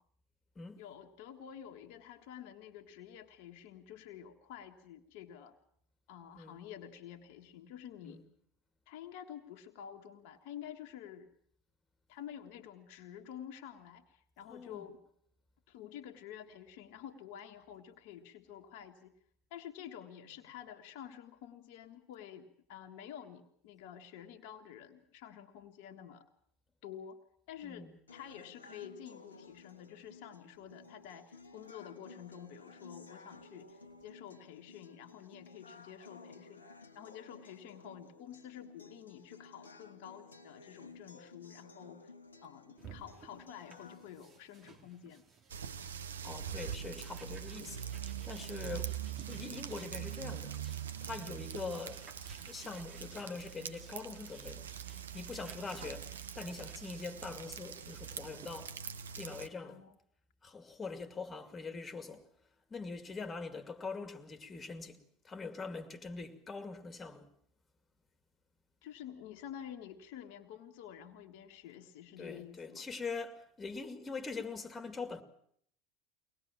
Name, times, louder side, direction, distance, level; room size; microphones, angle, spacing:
voice 1, 0.8-5.5 6.1-8.2 8.9-11.3 12.1-15.0 15.7-19.1 19.5-26.3 26.8-27.2 27.5-42.1 42.4-45.2 49.8-49.9 59.6-60.0 68.8-72.9, left 9 dB, 60° left, 1.6 m, -49 dB
voice 2, 14.5-14.9 27.6-28.0 46.2-47.8 48.2-49.0 49.3-50.6 51.0-52.0 52.4-54.7 55.1-58.8 59.2-59.8 60.4-62.3 62.7-65.0 65.2-67.3 72.2-75.2, left 4 dB, 25° left, 2.5 m, -43 dB
sound 1, 28.1-44.1, left 3 dB, 90° left, 1.3 m, -56 dB
sound 2, 42.8-58.7, right 5 dB, 40° right, 3.5 m, -58 dB
sound 3, 45.5-59.5, right 9 dB, 80° right, 1.0 m, -43 dB
23.0 x 19.5 x 7.5 m
hypercardioid pair, 75°, 0 cm